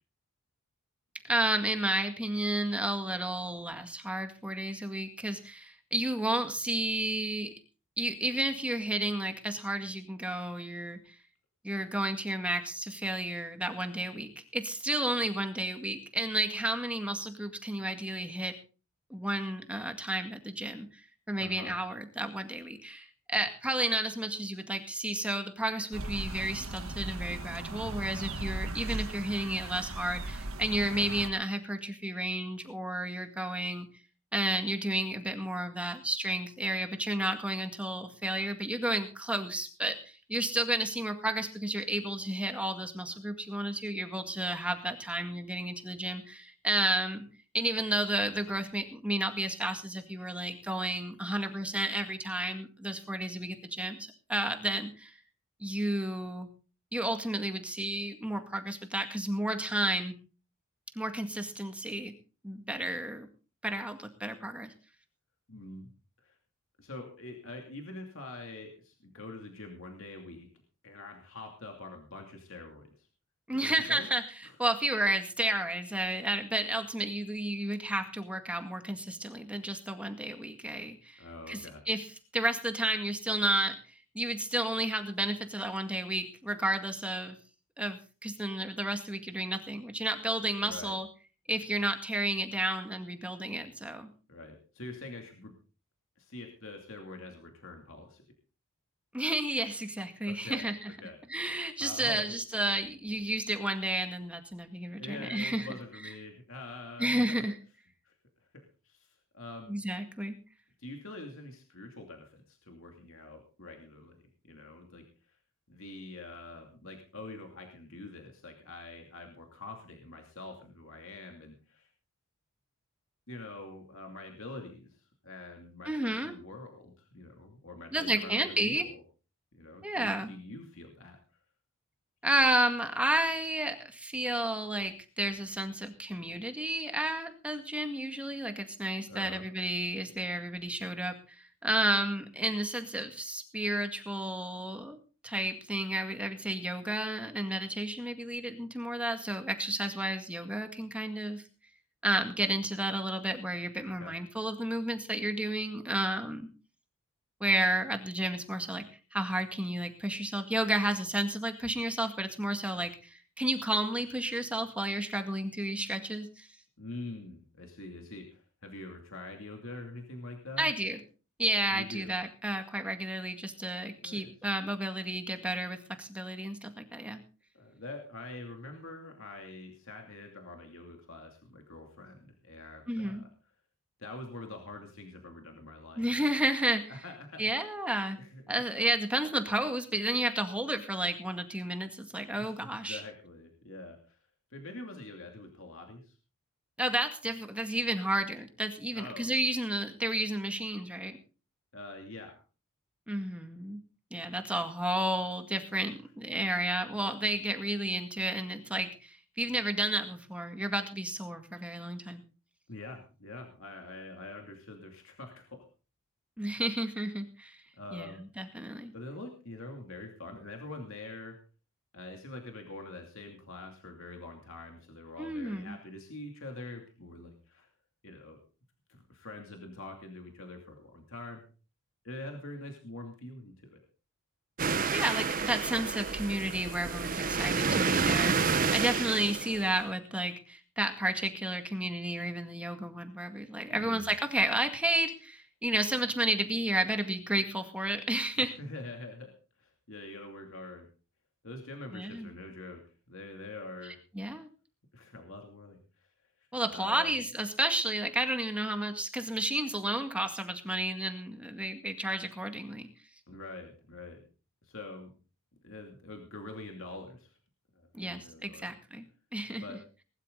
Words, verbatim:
Um, in my opinion, a little less hard four days a week because you won't see you even if you're hitting like as hard as you can go, you're you're going to your max to failure that one day a week. It's still only one day a week. And like how many muscle groups can you ideally hit one uh, time at the gym for maybe an Uh-huh. hour that one day a week? Uh, probably not as much as you would like to see. So the progress would be very stunted and very gradual. Whereas if you're even if you're hitting it less hard and you're maybe in that hypertrophy range or you're going and you're doing a bit more of that strength area, but you're not going until failure, but you're going close, but you're still going to see more progress because you're able to hit all those muscle groups you wanted to. You're able to have that time when you're getting into the gym. Um, and even though the, the growth may, may not be as fast as if you were like going one hundred percent every time, those four days a week at the gym, uh, then you you ultimately would see more progress with that because more time, more consistency, better better outlook, better progress. Mhm. So, it I even if I s go to the gym one day a week and I'm hopped up on a bunch of steroids, would it be better? Well, if you were on steroids, uh, uh, but ultimately you you would have to work out more consistently than just the one day a week. Oh, Because okay. if the rest of the time you're still not, you would still only have the benefits of that one day a week, regardless of of because then the, the rest of the week you're doing nothing, which you're not building Right, muscle if you're not tearing it down and rebuilding it. So right. So you're saying I should r see if the steroid has a return policy. yes, exactly. Okay, okay. just Uh, uh oh. just uh you used it one day and then that's enough. You can return Yeah, it it. wasn't for me. Uh, um, exactly. do you feel like there's any spiritual benefits to working out regularly? You know, like the uh, like, oh, you know, I can do this. Like I, I'm more confident in myself and who I am, and you know, uh, my abilities and my place in the Mhm. world. You know, or my No, place there around can other be. people. You know, do Yeah. do you feel that? Um, I feel like there's a sense of community at a gym usually. Like it's nice that Uh, everybody is there, everybody showed up. Um, in the sense of spiritual type thing, I would I would say yoga and meditation maybe lead it into more of that. So exercise wise, yoga can kind of um, get into that a little bit where you're a bit more okay. mindful of the movements that you're doing. Um, where at the gym it's more so like how hard can you like push yourself. Yoga has a sense of like pushing yourself, but it's more so like can you calmly push yourself while you're struggling through these stretches. Mm, I see. I see. Have you ever tried yoga or anything like I that? do. Yeah, I You do do. that uh, quite regularly just to keep Nice. uh, mobility, get better with flexibility and stuff like that. Yeah. Uh, that I remember I sat in on a yoga class with my girlfriend, and uh, Hmm. that was one of the hardest things I've ever done in my life. yeah. Uh, yeah, it depends on the pose, but then you have to hold it for like one to two minutes. It's like, oh gosh. Exactly. Yeah. But maybe it wasn't yoga. I think it was Pilates. Oh, that's difficult. That's even harder. That's even because they're Oh. using the they were using the machines, right? Uh, yeah. Mhm. Yeah, that's a whole different area. Well, they get really into it, and it's like if you've never done that before, you're about to be sore for a very long time. Yeah. Yeah. I I, I understood their struggle. yeah, Um, definitely. But it looked, you know, very fun, and everyone there, uh, it seemed like they've been going to that same class for a very long time, so they were all very Mm. happy to see each other. People were like, you know, f- friends have been talking to each other for a long time. It had a very nice warm feeling to it. Yeah, like that sense of community where everyone's excited to be there. I definitely see that with like that particular community or even the yoga one where every, like everyone's Mm. like, okay, well, I paid, you know, so much money to be here. I better be grateful for it. Yeah, you gotta work hard. Those gym memberships are yeah. no joke. They they are Yeah. a lot of money. Well, the Um, Pilates, especially, like I don't even know how much because the machines alone cost so much money, and then they they charge accordingly. right, right. So, uh, a gorillion dollars, uh, for them Yes, to uh, exactly. but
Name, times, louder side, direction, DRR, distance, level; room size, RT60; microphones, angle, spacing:
voice 1, 1.2-7.5 8.0-11.2 11.6-18.5 19.1-20.9 21.3-33.9 34.3-47.2 47.5-55.1 55.6-56.5 56.9-60.2 61.0-62.1 62.4-63.3 63.6-64.7 73.5-74.2 74.6-81.6 81.9-82.1 82.3-83.8 84.1-87.4 87.8-91.1 91.5-94.1 99.1-100.9 101.3-105.7 106.0-106.1 107.0-107.5 109.7-110.4 125.9-126.3 127.9-128.9 129.8-130.3 132.2-145.0 145.2-151.4 152.0-156.5 157.4-158.8 159.1-166.5 170.6-171.0 171.4-177.2 182.9-183.2 186.0-186.8 187.4-188.2 188.5-193.0 196.8-201.2 203.1-203.8 204.1-212.2 216.4-217.6 217.9-218.9 225.2-225.7 234.9-248.5 251.9-252.3 254.1-254.5 256.5-262.9 267.9-269.1 269.3-269.8, right 1 dB, 5° right, 6 dB, 2.0 m, -32 dB
voice 2, 21.4-21.8 65.5-65.9 66.2-66.4 66.8-70.5 70.8-73.1 73.5-74.1 81.2-81.8 90.6-91.0 94.3-95.5 96.2-98.2 100.2-100.7 101.0-101.2 101.8-102.4 104.9-107.4 108.0-108.1 108.5-109.7 110.8-114.2 114.5-115.4 115.7-121.9 123.3-128.9 129.5-131.2 139.1-139.5 153.9-154.1 162.8-162.9 166.8-170.7 171.7-172.2 174.0-174.3 177.6-183.3 184.0-186.0 186.9-187.5 188.1-188.4 192.4-194.2 194.5-196.2 198.9-199.3 201.7-202.4 212.7-215.7 217.8-218.3 218.6-221.4 221.9-227.7 228.0-228.4 228.9-231.4 232.0-233.8 243.7-244.1 248.4-249.3 249.6-250.9 251.4-254.0 254.9-256.1 256.4-257.2 263.3-264.2 264.6-265.1 265.6-267.4 267.7-268.7 269.6-269.8, left 2 dB, 65° left, 3 dB, 2.7 m, -45 dB
sound 1, 25.9-31.3, right 2 dB, 65° right, 1.5 m, -38 dB
sound 2, 234.6-239.8, right 5 dB, 40° right, 0.9 m, -29 dB
20.5 x 12.0 x 3.9 m, 0.35 s
head